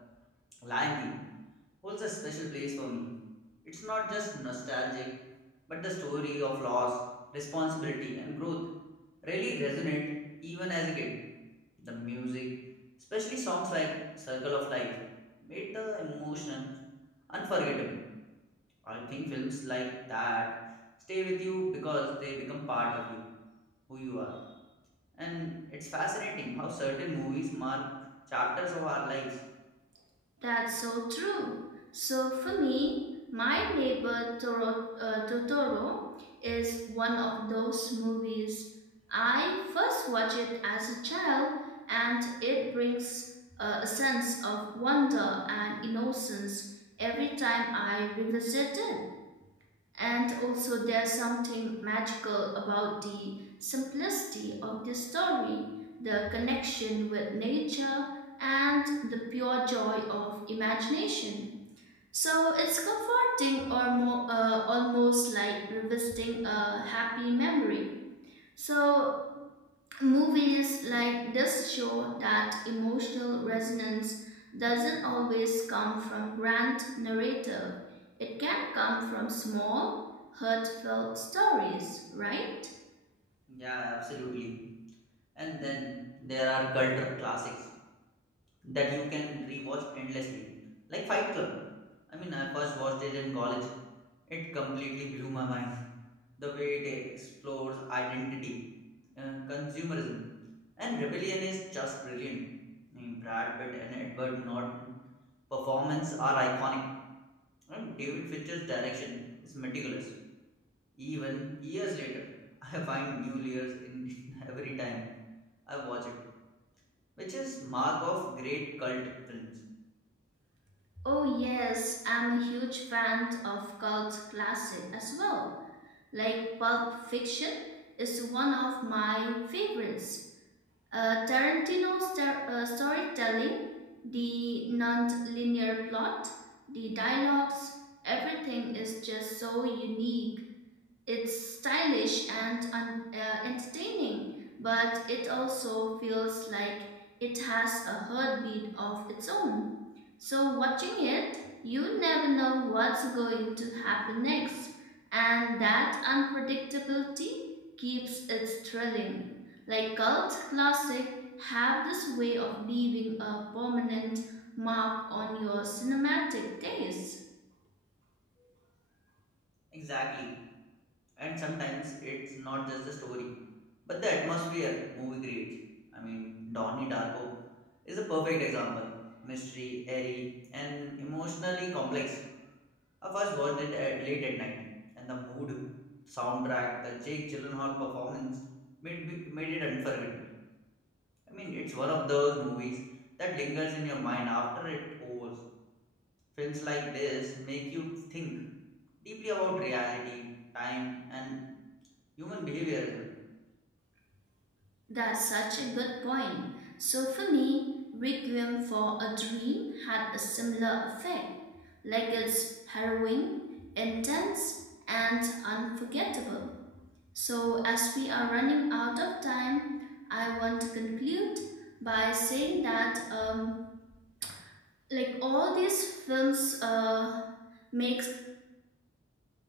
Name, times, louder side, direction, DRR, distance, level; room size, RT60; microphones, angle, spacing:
voice 1, 0.6-1.2 1.8-3.2 3.6-5.1 5.7-7.0 7.3-8.7 9.2-11.2 11.8-12.5 13.1-15.0 15.4-16.7 17.3-18.0 18.8-20.6 21.1-23.3 23.9-24.4 25.1-27.9 28.3-29.4 83.5-84.6 85.4-87.7 88.6-90.5 90.9-91.6 92.1-93.7 94.3-95.8 96.4-98.6 99.2-100.2 100.8-102.5 102.9-104.9 105.5-106.9 107.7-110.1 111.0-112.3 112.6-115.0 115.7-116.2 117.2-119.5 169.7-170.3 171.2-173.4 173.9-175.6 175.9-177.4 177.8-178.9 179.2-182.2 183.0-184.6 185.0-185.6 186.1-188.4 188.8-190.3 191.3-192.8 193.2-195.4 196.4-198.4 199.0-200.3 200.5-201.4 202.2-203.1, equal, ahead, -5 dB, 1.0 m, -35 dB
voice 2, 30.4-31.6 31.9-33.0 33.3-36.0 36.4-38.6 39.1-41.5 41.9-43.2 43.6-46.6 47.0-49.0 50.0-53.3 53.6-55.6 56.0-58.1 58.4-61.5 62.1-67.9 68.6-69.1 69.9-77.8 78.2-79.9 80.3-82.5 121.0-125.5 126.1-127.6 128.0-130.2 130.9-133.6 134.0-136.2 136.7-137.7 138.0-140.3 141.1-144.3 144.6-146.7 147.2-149.7 150.2-151.3 151.6-154.7 155.1-157.4 157.8-159.3 159.7-161.1 161.4-164.2 164.6-167.2 204.9-207.7 207.9-211.2 211.8-213.3 213.8-214.5 214.9-216.5 217.2-219.6 220.1-221.3 221.8-223.6 224.9-227.2 227.7-228.1, right 1 dB, 65° right, 0 dB, 0.6 m, -31 dB
5.8 x 2.5 x 3.6 m, 1.1 s
head